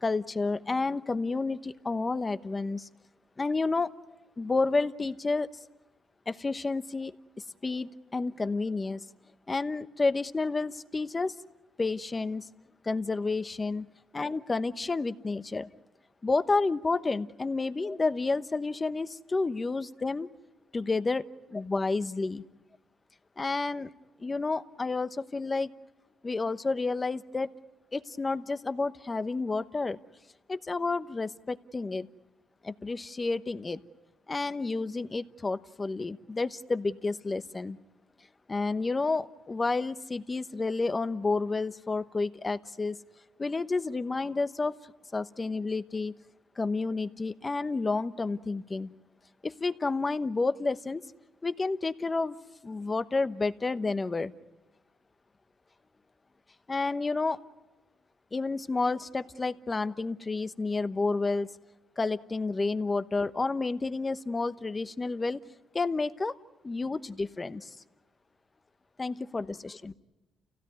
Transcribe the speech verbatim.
culture, and community all at once. And you know, Borewell teaches efficiency, speed, and convenience, and traditional wells teach us patience, conservation, and connection with nature. Both are important, and maybe the real solution is to use them together wisely. And you know, I also feel like we also realize that it's not just about having water, it's about respecting it, appreciating it, and using it thoughtfully. That's the biggest lesson. And you know, while cities rely on borewells for quick access, villages remind us of sustainability, community, and long term thinking. If we combine both lessons, we can take care of water better than ever. And you know, even small steps like planting trees near borewells, collecting rainwater, or maintaining a small traditional well can make a huge difference. Thank you for the session.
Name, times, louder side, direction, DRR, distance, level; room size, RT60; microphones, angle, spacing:
voice 1, 0.0-2.9 3.4-3.9 4.4-5.5 6.3-7.1 7.6-9.0 9.5-11.4 11.8-12.5 12.8-13.9 14.1-15.7 16.2-20.3 20.7-21.2 21.5-22.4 23.4-23.9 24.2-25.7 26.2-27.5 27.9-30.0 30.5-32.1 32.6-33.8 34.3-37.8 38.5-43.0 43.4-44.8 45.1-46.1 46.6-48.9 49.4-51.0 51.4-52.4 52.6-54.3 56.7-57.4 58.3-61.5 62.0-65.4 65.7-66.3 66.6-67.7 69.0-69.9, left 3 dB, 25° left, 11 dB, 1.0 m, -30 dB
30.0 x 16.5 x 9.3 m, 1.1 s
cardioid pair, 90°, 0 cm